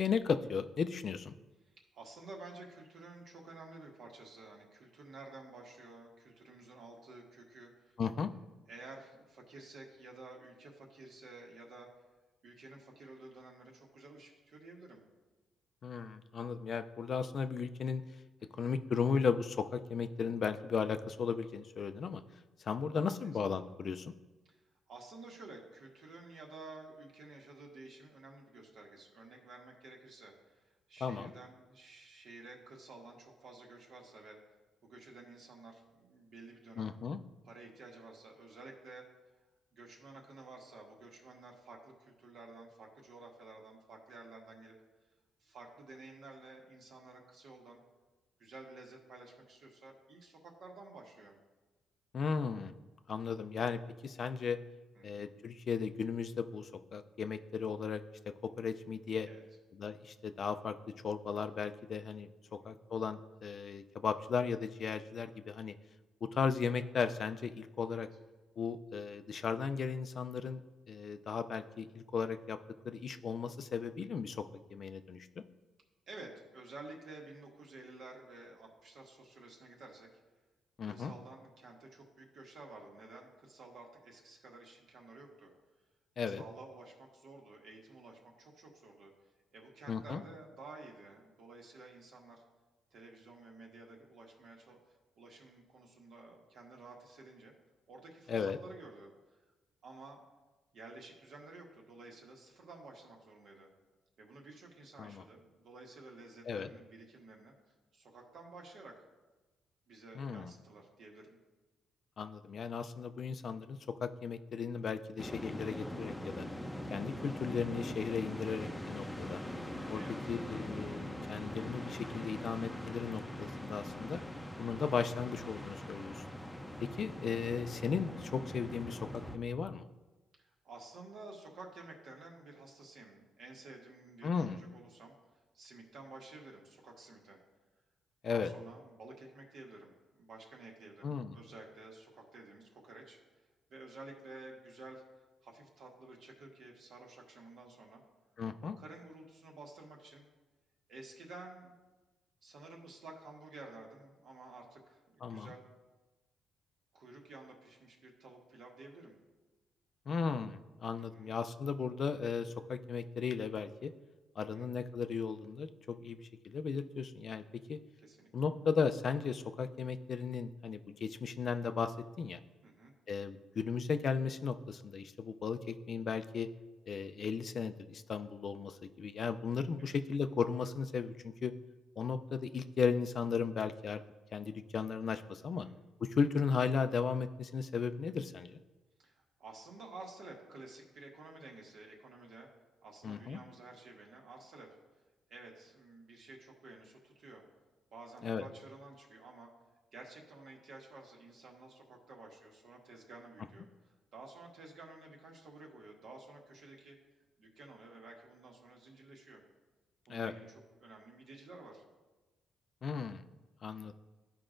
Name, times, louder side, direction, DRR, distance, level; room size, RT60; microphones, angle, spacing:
voice 1, 0.0-1.3 8.0-8.3 15.8-18.0 18.6-22.2 22.6-24.1 31.0-31.3 36.8-37.2 52.1-52.7 53.1-54.6 55.0-58.0 58.4-59.3 59.7-60.7 61.0-65.7 66.2-68.1 68.6-70.6 70.9-72.6 72.8-74.4 74.7-75.3 80.8-81.1 86.2-86.4 89.9-90.2 98.3-98.6 105.0-105.2 106.5-106.7 110.1-110.5 112.2-116.5 116.9-119.4 119.9-120.0 120.3-124.2 124.6-126.2 126.8-129.9 134.2-134.6 138.2-138.5 141.0-141.4 148.4-148.8 155.2-155.5 160.1-163.9 164.4-167.8 168.3-172.4 173.1-176.5 176.9-181.5 182.0-184.0 184.3-185.7 186.0-188.6 193.0-193.4 198.2-198.5 210.1-210.3 212.8-213.2 213.6-213.9, left 6 dB, 50° left, 9 dB, 0.4 m, -36 dB
voice 2, 1.7-8.0 8.7-11.9 12.4-15.0 18.4-18.7 23.2-23.3 24.5-24.6 24.9-34.4 34.8-36.9 37.4-39.0 39.7-44.7 45.4-47.8 48.4-51.4 54.9-55.2 59.3-59.4 62.5-62.7 67.9-68.1 73.1-73.3 76.1-80.1 80.8-85.5 86.2-89.1 89.5-92.4 92.9-97.5 97.9-99.4 99.8-100.2 100.7-103.7 104.2-107.5 107.9-109.0 109.9-111.4 119.9-120.2 127.4-127.7 130.4-135.1 135.5-137.4 138.3-143.2 143.7-145.0 145.4-148.0 148.8-150.2 150.9-151.7 152.4-155.6 156.9-159.2 161.0-161.3 164.4-164.7 168.0-168.5 172.6-172.9 179.8-180.0 185.5-185.7 189.0-192.5 192.8-194.8 195.3-197.4 197.9-199.5 199.9-203.7 204.1-207.0 207.4-209.4 210.1-211.8 213.8-213.9, right 3 dB, 65° right, 0 dB, 1.6 m, -52 dB
sound 1, 115.2-129.4, left 1 dB, 5° left, 0.7 m, -42 dB
12.5 x 4.8 x 2.6 m, 1.2 s
cardioid pair, 90°, 0 cm